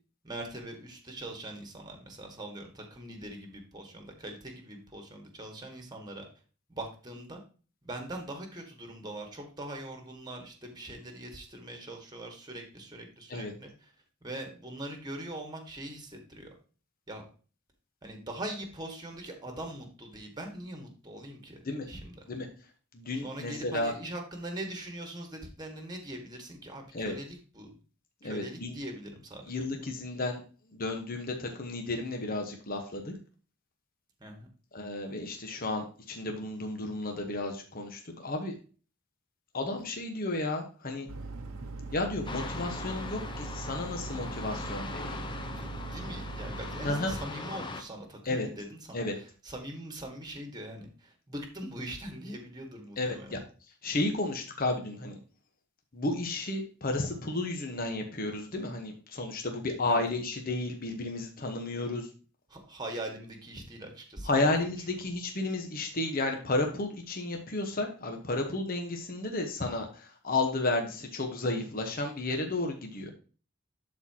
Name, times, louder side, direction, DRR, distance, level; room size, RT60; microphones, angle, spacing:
voice 1, 0.2-6.3 6.7-7.4 7.8-13.9 14.2-16.5 17.1-17.3 18.0-22.2 23.1-27.8 28.2-29.7 34.2-34.5 45.5-53.4 59.8-60.0 62.5-64.7, right 1 dB, 20° right, 4 dB, 1.5 m, -42 dB
voice 2, 22.9-23.9 26.9-27.1 28.2-28.7 29.5-30.4 30.7-33.1 34.7-38.5 39.5-41.1 41.9-45.2 46.8-47.1 48.3-48.5 48.9-49.1 53.0-53.4 53.8-55.1 55.9-62.1 64.3-73.1, left 2 dB, 40° left, 3 dB, 1.1 m, -32 dB
sound 1, 41.1-47.0, right 3 dB, 75° right, 0.9 m, -41 dB
sound 2, 42.3-47.8, left 2 dB, 20° left, 0.7 m, -40 dB
12.0 x 4.3 x 2.8 m, 0.37 s
head